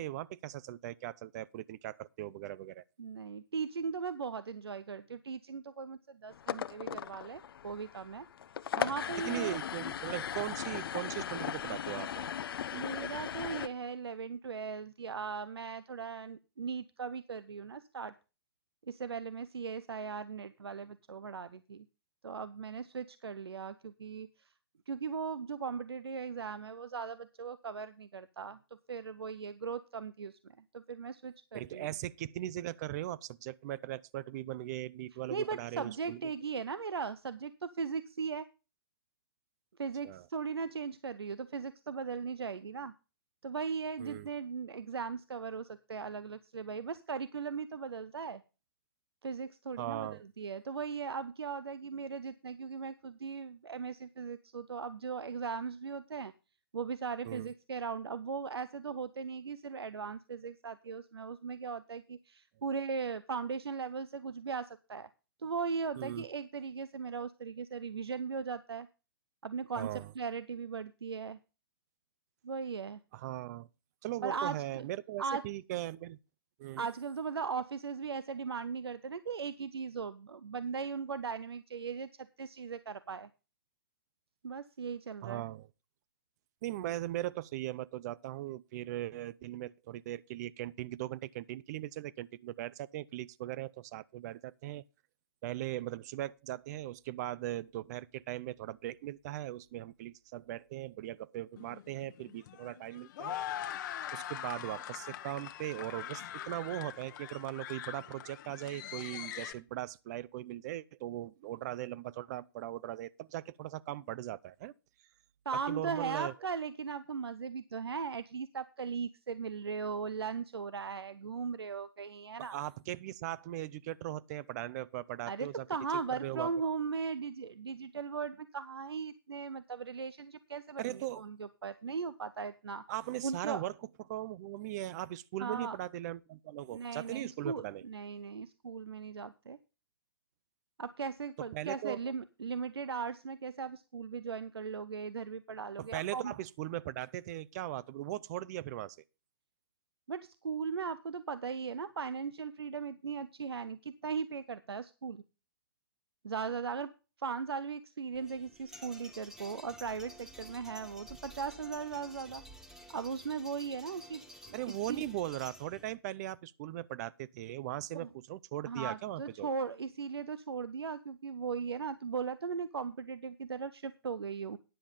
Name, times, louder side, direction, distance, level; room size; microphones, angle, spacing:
voice 1, 0.0-2.8 9.3-12.3 31.5-36.3 40.0-40.2 44.0-44.3 49.8-50.2 57.2-57.5 66.0-66.2 69.8-70.1 73.1-73.7 74.0-76.2 76.6-76.8 85.2-85.7 86.6-94.8 95.4-103.4 104.1-114.7 115.7-116.3 122.4-125.6 126.2-126.5 130.8-131.2 132.9-133.7 134.1-137.8 141.5-142.0 145.8-149.0 164.5-169.5, right 14 dB, 45° right, 0.6 m, -39 dB
voice 2, 3.0-8.3 8.8-9.6 12.7-18.1 18.9-21.9 22.2-24.5 24.9-28.6 28.9-30.4 30.7-31.9 35.3-38.5 39.8-42.9 43.4-48.4 49.2-56.3 56.7-65.1 65.4-68.9 69.4-71.4 72.4-73.0 74.2-74.9 75.2-75.4 76.8-83.3 84.4-85.5 115.5-122.6 125.3-132.8 133.2-133.7 135.4-135.8 136.7-139.6 140.8-146.3 150.1-155.2 156.2-156.9 157.2-162.4 162.9-164.2 164.5-165.0 167.9-168.1 168.7-174.6, right 5 dB, 85° right, 0.6 m, -38 dB
sound 1, 6.3-13.7, left 9 dB, 70° left, 0.6 m, -38 dB
sound 2, 101.6-109.5, left 11 dB, 50° left, 1.0 m, -42 dB
sound 3, 158.1-165.9, equal, 5° right, 1.3 m, -52 dB
10.0 x 7.2 x 5.3 m
hypercardioid pair, 125°, 13 cm